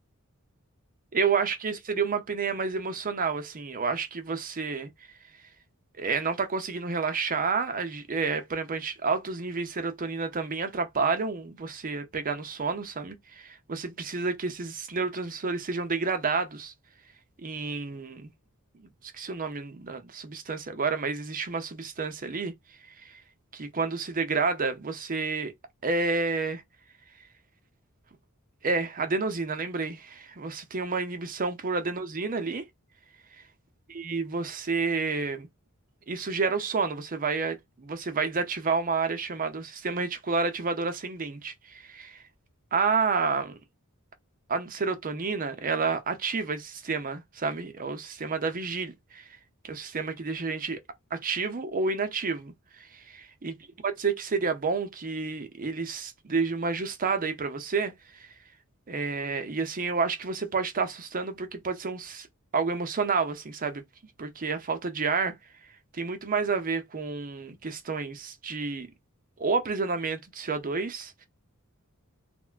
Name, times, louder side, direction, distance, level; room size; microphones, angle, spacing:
voice 1, 1.1-4.9 6.0-16.7 17.4-18.3 18.8-18.9 19.1-22.5 23.0-23.2 23.5-25.5 25.8-26.6 28.6-32.6 33.9-35.5 36.1-42.2 42.7-43.6 44.5-49.3 49.6-50.8 51.1-53.6 53.8-58.3 58.9-62.3 62.5-63.8 64.2-65.3 65.9-68.9 69.4-71.2, right 4 dB, 40° right, 0.6 m, -30 dB
3.4 x 2.2 x 2.4 m
head